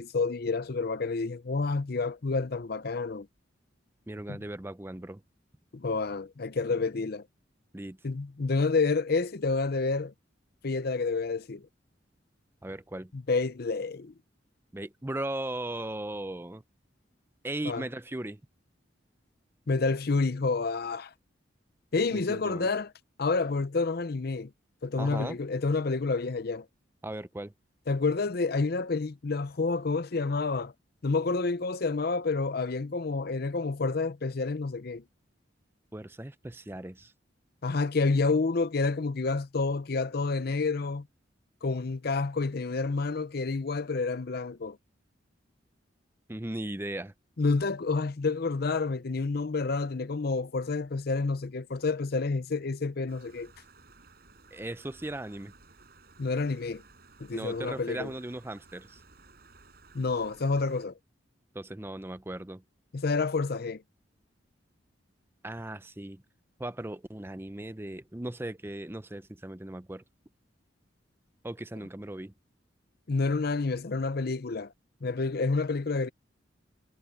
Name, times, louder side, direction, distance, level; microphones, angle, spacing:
voice 1, 0.0-3.3 4.3-4.4 5.7-7.2 8.0-10.1 10.6-11.7 13.1-14.1 17.6-17.8 19.7-21.1 21.9-22.9 23.2-24.5 24.8-26.7 27.9-30.7 31.0-35.0 37.6-41.1 41.6-44.8 47.4-53.5 56.2-56.8 57.2-58.1 59.9-60.9 62.9-63.8 73.1-74.7 75.0-76.1, left 3 dB, 55° left, 0.6 m, -29 dB
voice 2, 4.1-5.2 7.7-8.0 12.6-13.1 14.7-16.6 17.4-18.4 22.1-22.7 25.0-25.4 27.0-27.5 35.9-37.1 46.3-47.1 54.5-55.5 57.3-59.0 61.5-62.6 65.4-66.2 66.6-70.0 71.4-72.3, right 1 dB, 10° right, 0.6 m, -37 dB
Stream, 53.1-60.9, right 3 dB, 55° right, 5.1 m, -56 dB
head